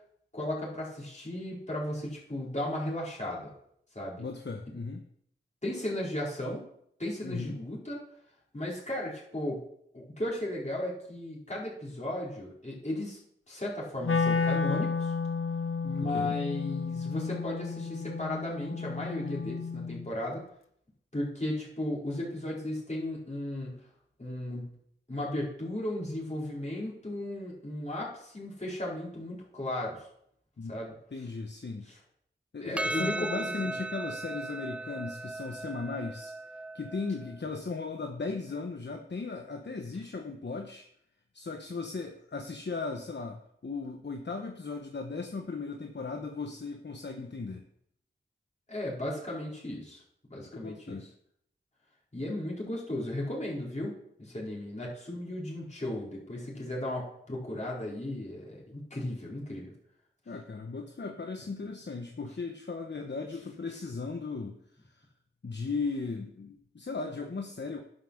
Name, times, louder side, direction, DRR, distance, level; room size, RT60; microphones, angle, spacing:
voice 1, 0.3-3.5 3.9-4.2 5.6-6.6 7.0-8.0 8.5-9.6 9.9-13.2 13.5-15.1 15.8-20.4 21.1-23.8 24.2-24.7 25.1-30.0 30.7-30.9 31.9-32.0 32.6-33.8 48.7-50.0 50.3-51.1 52.1-59.7, left 1 dB, 35° left, -5 dB, 4.7 m, -35 dB
voice 2, 4.2-5.0 7.2-7.6 16.0-16.4 30.6-30.7 31.1-31.9 32.5-36.3 36.7-40.9 41.3-47.6 50.5-51.1 60.3-64.6 64.9-65.0 65.4-67.8, left 4 dB, 60° left, 4 dB, 1.0 m, -37 dB
Wind instrument woodwind instrument, 14.0-20.1, left 5 dB, 85° left, 0.7 m, -31 dB
Percussion, 32.8-37.4, right 2 dB, 5° right, 0.3 m, -37 dB
11.0 x 5.8 x 6.5 m, 0.70 s
wide cardioid pair, 45°, 21 cm